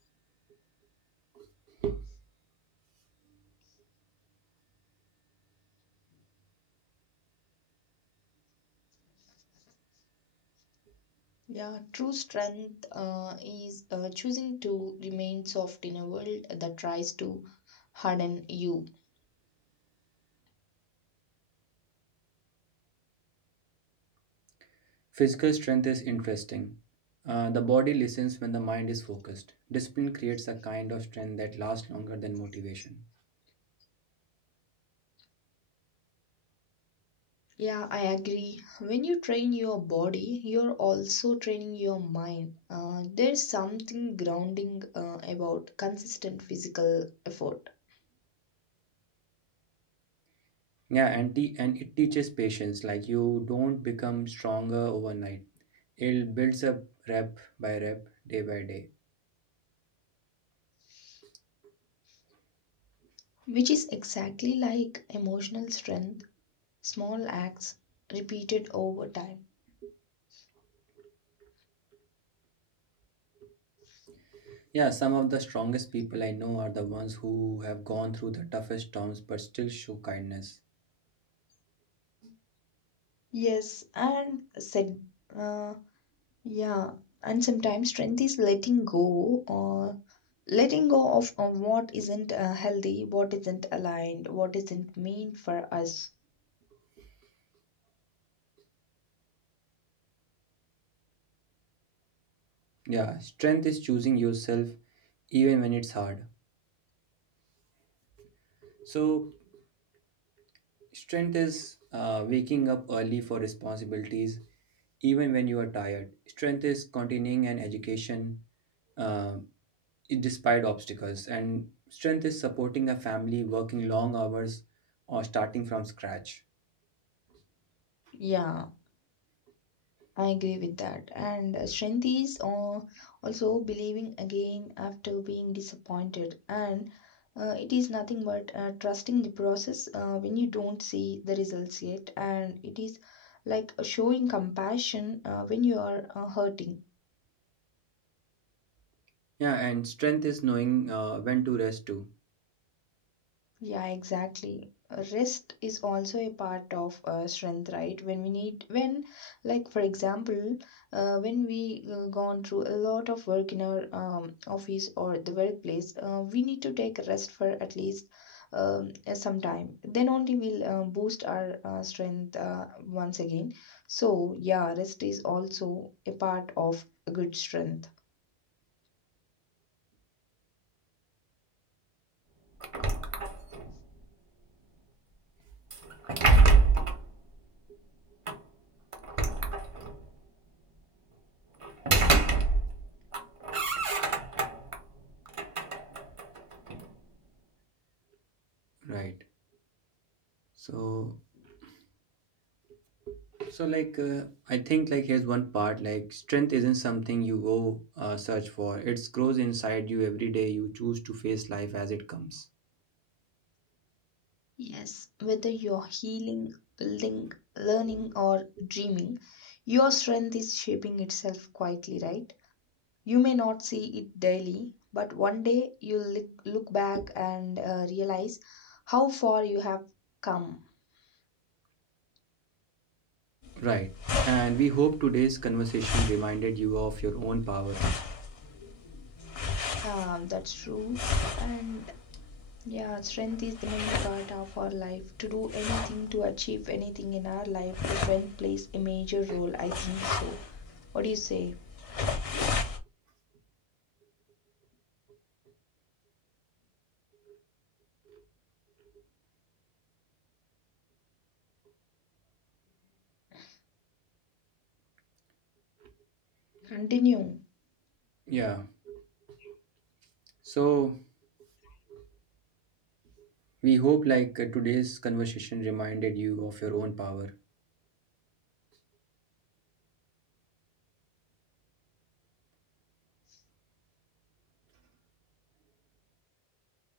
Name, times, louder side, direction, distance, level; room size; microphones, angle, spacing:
voice 1, 11.5-18.9 37.6-47.6 60.9-61.2 63.5-66.2 66.8-67.7 68.1-69.4 76.3-76.5 83.3-85.0 85.3-85.8 86.4-90.0 90.5-96.1 128.2-128.7 130.2-136.9 137.4-146.8 153.6-177.9 214.6-216.5 216.8-217.3 217.6-222.3 223.1-229.8 230.2-230.6 239.7-241.9 242.6-250.4 250.9-251.6 263.3-263.5 266.6-267.4, left 6 dB, 70° left, 0.8 m, -31 dB
voice 2, 25.2-26.7 27.2-29.4 29.7-33.0 50.9-55.4 56.0-58.0 58.3-58.8 69.8-69.9 74.5-80.6 102.9-104.7 105.3-106.2 108.8-109.3 110.9-114.4 115.0-116.1 116.4-118.3 119.0-119.4 120.1-121.7 121.9-124.6 125.1-126.4 149.4-152.1 198.8-199.1 200.6-201.1 201.6-201.7 203.1-212.4 233.6-233.9 234.2-237.8 249.3-249.4 268.3-269.0 269.4-269.5 270.4-271.0 271.9-272.0 273.6-277.3, right 7 dB, 65° right, 0.9 m, -29 dB
sound 1, 182.6-183.7 185.7-187.0 188.3-188.4 188.9-190.0 191.6-192.8 193.1-194.8 195.3-196.9, right 3 dB, 35° right, 0.6 m, -26 dB
sound 2, 233.4-252.8, left 4 dB, 45° left, 0.5 m, -35 dB
3.9 x 2.1 x 3.5 m
omnidirectional pair, 1.1 m